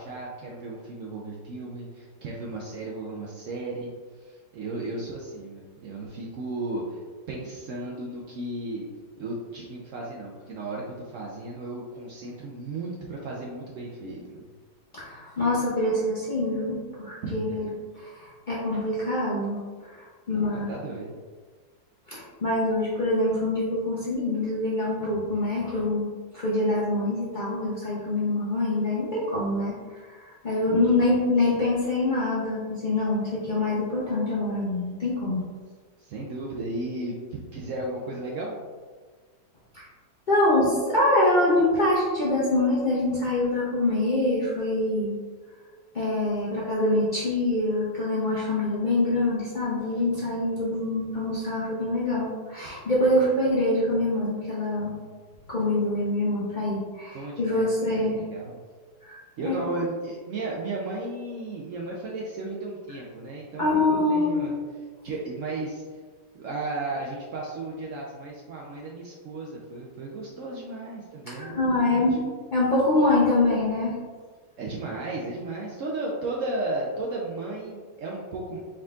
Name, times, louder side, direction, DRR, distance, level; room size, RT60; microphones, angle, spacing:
voice 1, 0.0-3.9 4.2-7.0 7.3-8.8 9.2-14.4 17.2-17.7 20.3-21.2 30.7-31.3 36.0-38.6 57.1-58.6 59.4-64.5 65.0-65.8 66.4-72.1 74.6-78.6, right 2 dB, 90° right, -3 dB, 0.6 m, -34 dB
voice 2, 14.9-17.7 17.9-20.7 22.1-29.8 30.1-35.4 39.7-39.9 40.3-45.2 45.9-55.0 55.5-58.2 59.0-59.2 59.4-59.6 63.6-64.6 71.4-72.2 72.5-74.0, left 2 dB, 65° left, -7 dB, 0.4 m, -25 dB
4.6 x 3.7 x 2.4 m, 1.5 s
omnidirectional pair, 2.0 m